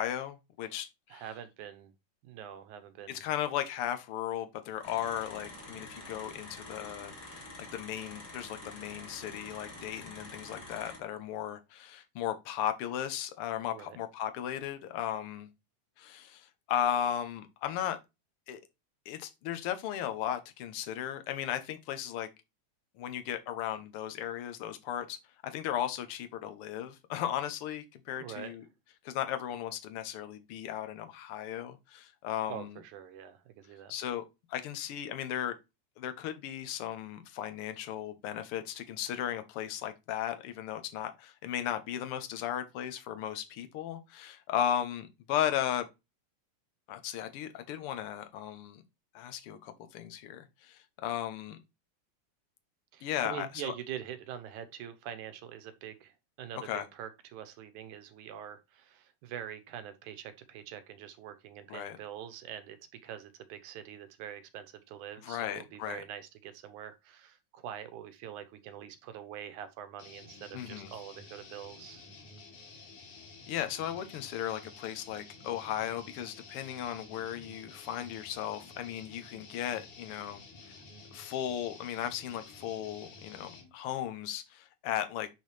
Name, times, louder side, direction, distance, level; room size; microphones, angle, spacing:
voice 1, 0.0-1.2 3.1-15.5 16.0-18.0 18.5-18.6 19.0-22.3 23.0-25.2 25.4-28.6 29.0-32.7 33.9-34.2 34.5-35.6 36.0-45.9 46.9-48.8 49.1-51.6 53.0-53.7 56.6-56.8 61.7-62.0 65.2-66.0 70.5-70.9 73.5-80.7 81.1-85.3, left 10 dB, 65° left, 1.5 m, -36 dB
voice 2, 1.1-1.9 2.2-3.2 13.7-14.0 28.2-28.5 32.5-33.9 52.9-62.8 63.0-72.1, right 9 dB, 80° right, 2.3 m, -44 dB
sound 1, 4.8-11.0, left 2 dB, 40° left, 2.6 m, -47 dB
sound 2, 70.0-83.7, left 3 dB, 90° left, 4.1 m, -51 dB
10.5 x 3.8 x 3.2 m
omnidirectional pair, 3.5 m